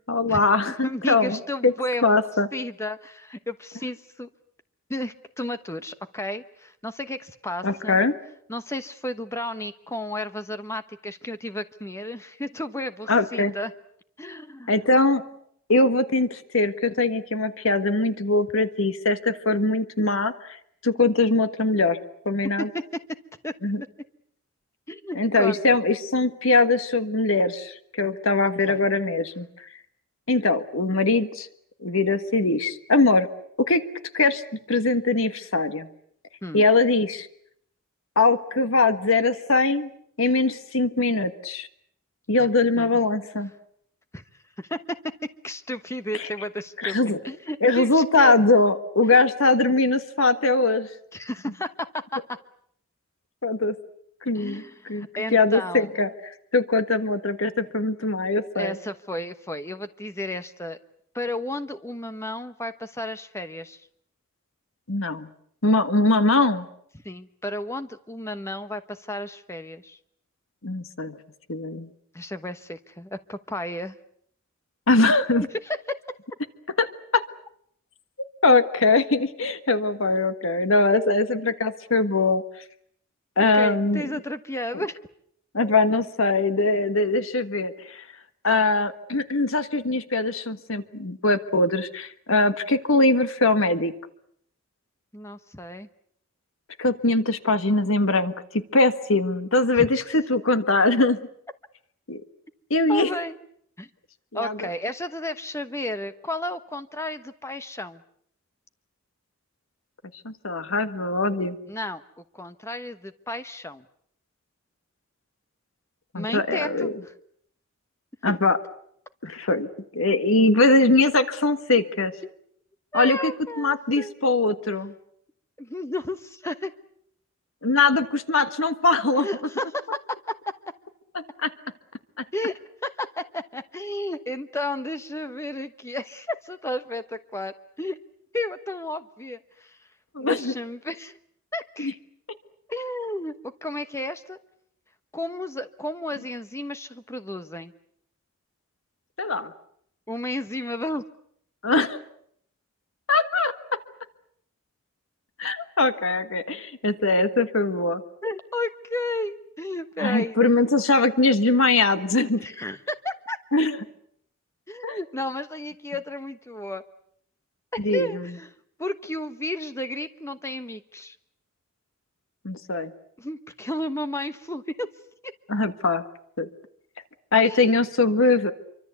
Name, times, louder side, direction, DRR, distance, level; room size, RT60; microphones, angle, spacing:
voice 1, 0.1-1.7 2.0-2.5 7.6-8.2 13.1-13.5 14.7-15.2 15.7-20.3 20.8-22.7 23.6-23.8 25.1-29.5 30.3-31.5 31.8-33.3 33.7-33.8 34.1-34.4 34.7-35.9 36.5-37.3 38.2-39.9 40.2-41.7 42.3-43.5 46.2-46.3 46.8-47.2 47.6-50.9 53.4-53.7 54.2-58.8 64.9-65.3 65.6-66.7 70.6-71.2 71.5-71.9 74.9-75.4 76.8-76.9 77.1-77.2 78.4-82.4 83.4-84.1 85.5-88.0 88.4-93.9 96.8-101.2 102.1-102.2 102.7-103.1 104.3-104.6 110.2-111.6 116.1-117.0 118.2-118.6 119.2-119.7 119.9-122.1 122.9-123.3 123.6-124.9 127.6-129.3 131.1-131.5 140.1-140.5 141.8-141.9 149.2-149.5 151.6-152.0 153.1-153.5 155.4-158.0 160.0-162.4 163.5-163.8 164.8-165.0 167.8-168.1 172.4-172.9 175.5-176.0 176.4-176.5 177.3-178.5, left 3 dB, 75° left, 11 dB, 1.6 m, -21 dB
voice 2, 0.8-2.1 2.5-4.3 4.9-8.0 8.5-13.7 14.2-14.7 23.4-23.5 24.9-25.8 28.7-28.8 36.4-36.7 42.8-43.0 44.1-44.2 44.6-44.8 45.4-47.0 47.2-48.4 51.1-52.2 54.3-55.9 58.5-60.8 61.1-63.8 67.0-70.0 72.1-74.0 75.6-75.8 80.9-81.1 83.5-85.0 85.6-85.8 95.1-95.9 99.7-99.9 102.9-103.4 103.8-103.9 104.3-108.0 111.7-112.0 112.3-113.8 116.1-116.9 122.9-124.1 125.6-126.7 129.2-129.8 130.3-130.5 132.3-138.0 138.3-139.8 140.2-141.2 141.5-142.0 142.7-144.4 145.1-147.7 150.1-151.0 158.2-160.4 162.4-163.4 164.7-166.8 167.9-168.5 168.8-171.2 173.2-174.9 175.2-175.3 177.4-177.7, left 1 dB, 15° left, 11 dB, 1.1 m, -32 dB
26.5 x 24.5 x 8.2 m, 0.69 s
head